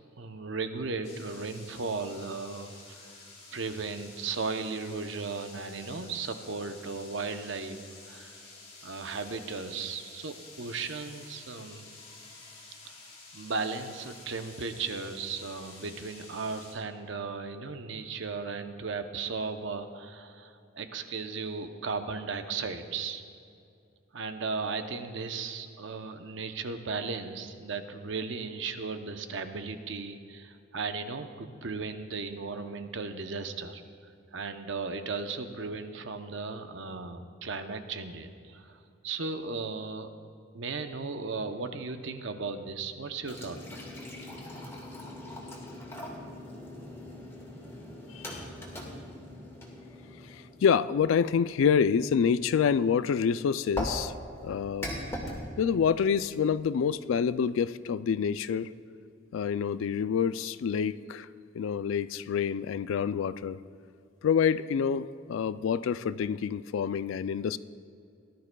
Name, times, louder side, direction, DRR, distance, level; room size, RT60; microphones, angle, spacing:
voice 1, 0.2-3.1 3.5-7.8 8.1-8.4 8.8-11.9 12.8-12.9 13.3-23.2 24.1-38.8 39.0-40.1 40.5-43.6, right 4 dB, 65° right, 8 dB, 0.7 m, -36 dB
sound 1, 1.0-16.7, left 3 dB, 30° left, 2.0 m, -50 dB
sound 2, 43.2-50.9 53.7-55.4, equal, 15° left, 1.7 m, -40 dB
voice 2, 48.1-48.4 50.3-54.1 54.4-54.9 55.6-58.7 59.3-61.3 61.5-63.6 64.2-67.6, left 7 dB, 75° left, 15 dB, 0.3 m, -27 dB
18.0 x 12.0 x 2.3 m, 2.4 s
head